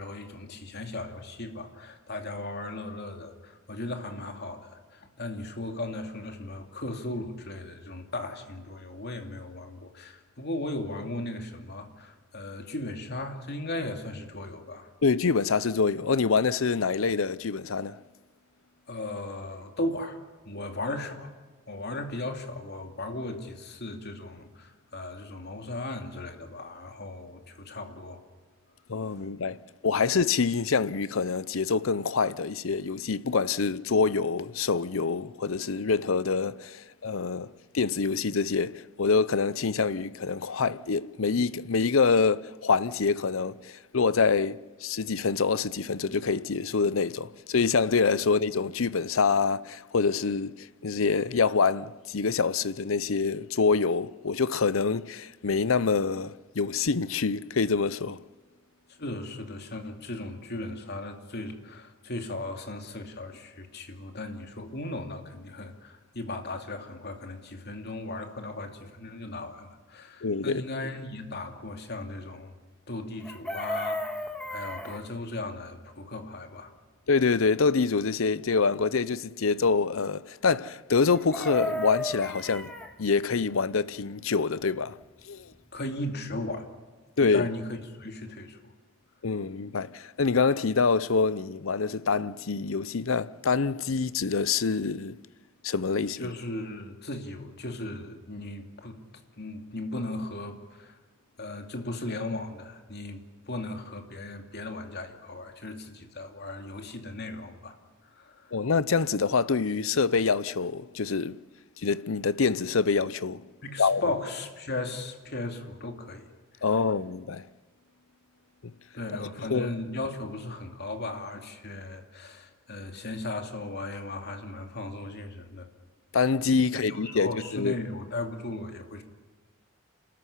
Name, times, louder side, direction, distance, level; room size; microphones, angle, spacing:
voice 1, 0.0-14.9 18.9-20.2 20.4-21.3 21.7-28.2 29.1-29.3 58.9-72.5 72.9-76.7 85.7-86.7 87.2-88.7 96.2-99.0 99.3-101.0 101.4-107.8 108.0-108.6 113.6-116.2 116.5-116.6 118.9-125.7 126.7-129.0, left 2 dB, 50° left, 2.7 m, -37 dB
voice 2, 15.0-18.0 28.9-58.2 70.2-70.6 77.1-82.7 83.0-85.0 85.3-85.5 87.2-87.5 89.2-95.2 95.6-96.2 108.5-111.4 111.8-113.4 113.8-114.0 116.6-117.4 118.6-118.7 119.2-119.7 126.1-127.7, left 5 dB, 70° left, 0.7 m, -26 dB
Chicken rooster, 73.2-75.0 81.1-82.9 85.1-85.2 85.5-85.8, left 1 dB, 5° left, 1.8 m, -34 dB
29.5 x 13.5 x 9.9 m
head